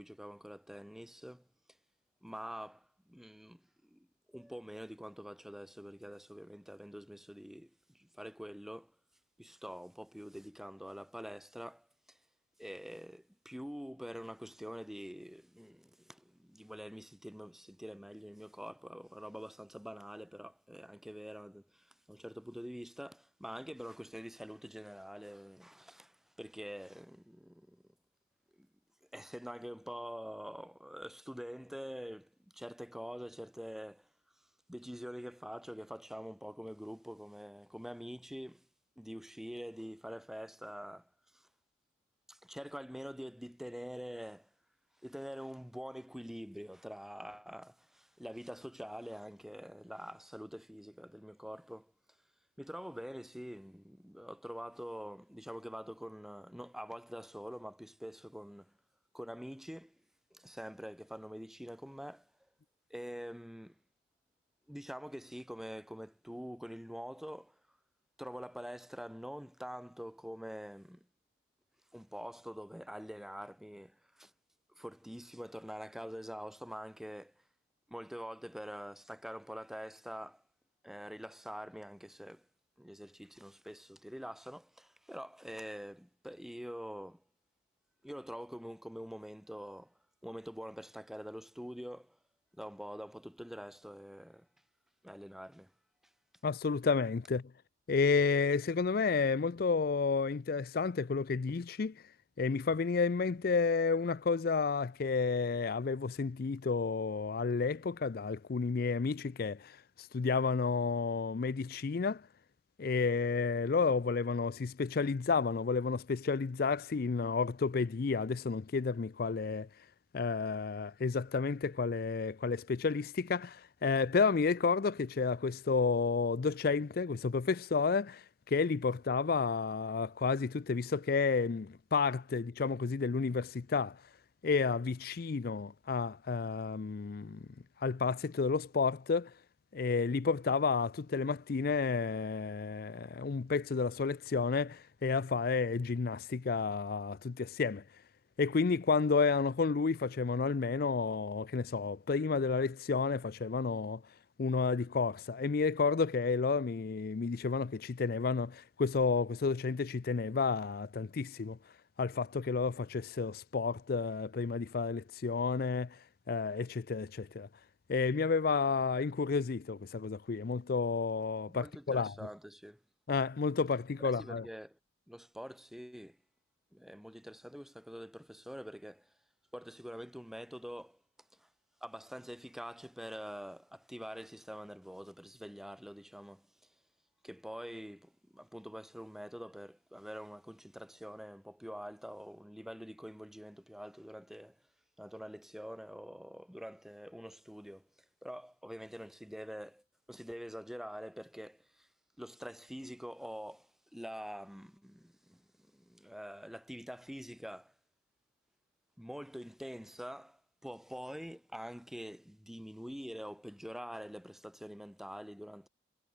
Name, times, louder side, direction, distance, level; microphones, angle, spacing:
voice 1, 0.0-1.5 2.2-8.9 9.4-12.2 12.6-27.8 28.6-28.7 29.1-34.1 34.7-38.7 39.0-41.5 42.3-44.5 45.0-51.9 52.6-58.7 59.1-60.0 60.3-62.3 62.9-63.7 64.7-67.6 68.2-71.1 71.9-74.3 74.7-77.4 77.9-80.4 80.8-82.5 82.8-87.2 88.0-89.9 90.2-92.2 92.5-94.5 95.0-95.7 171.5-172.8 174.0-174.8 175.1-176.2 176.7-179.1 179.5-181.0 181.3-181.5 181.8-186.5 187.2-194.6 195.0-197.9 198.2-201.9 202.2-207.7 209.0-215.7, equal, ahead, 1.3 m, -46 dB
voice 2, 96.4-97.4 97.9-102.0 102.4-112.2 112.8-119.7 120.1-134.0 134.4-137.4 137.8-139.3 139.7-147.8 148.4-154.0 154.4-161.6 162.0-167.5 167.9-172.1 173.1-174.5, left 4 dB, 50° left, 0.4 m, -31 dB
head